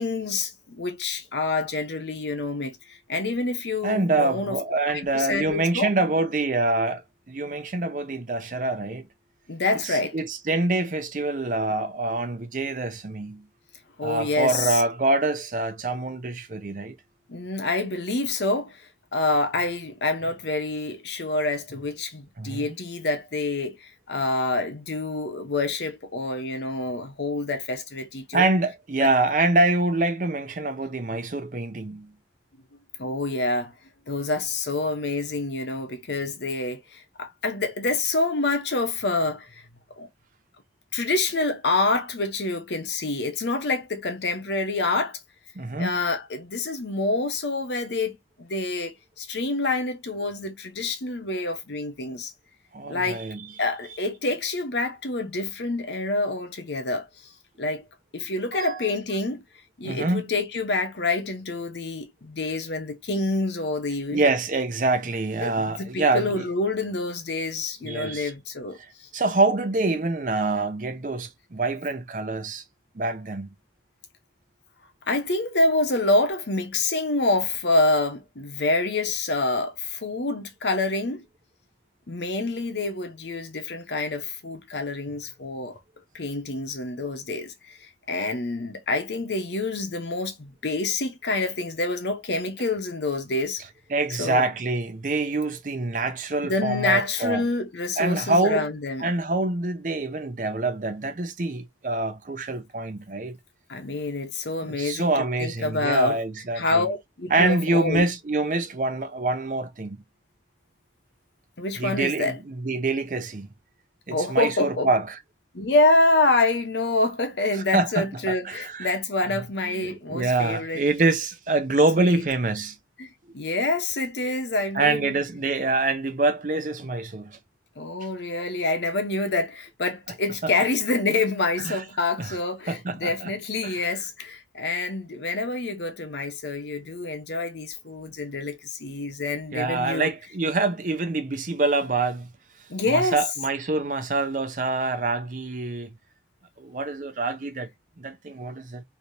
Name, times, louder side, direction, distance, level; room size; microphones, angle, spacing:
voice 1, 0.0-4.6 5.1-5.9 9.5-10.2 14.0-14.8 17.3-28.5 29.0-29.1 33.0-33.7 34.1-39.6 40.0-40.1 40.9-45.2 45.8-52.3 52.9-53.2 53.6-57.3 57.6-57.9 58.1-59.4 59.8-64.3 65.4-68.8 75.1-81.2 82.1-85.8 86.1-93.6 94.2-94.5 96.4-99.1 103.7-106.2 106.6-108.1 111.6-112.4 114.1-114.9 115.5-120.8 122.0-122.2 123.0-125.2 127.8-140.1 142.7-143.2, left 2 dB, 80° left, 0.9 m, -27 dB
voice 2, 3.8-7.0 7.3-9.1 9.8-13.4 14.0-17.0 22.4-22.7 28.3-32.1 45.6-46.0 52.7-53.5 58.5-58.8 59.8-60.3 64.1-66.5 67.8-68.3 69.1-72.6 73.0-73.5 93.9-97.4 98.0-98.7 99.0-103.4 104.6-106.8 107.3-110.0 111.8-113.5 114.1-115.1 117.7-118.9 119.6-122.7 124.7-127.4 131.6-131.8 132.2-132.3 132.7-133.3 133.6-133.7 139.5-142.3 142.9-145.9 146.6-147.7 148.0-148.8, right 2 dB, 45° right, 0.6 m, -25 dB
3.3 x 2.8 x 2.6 m
head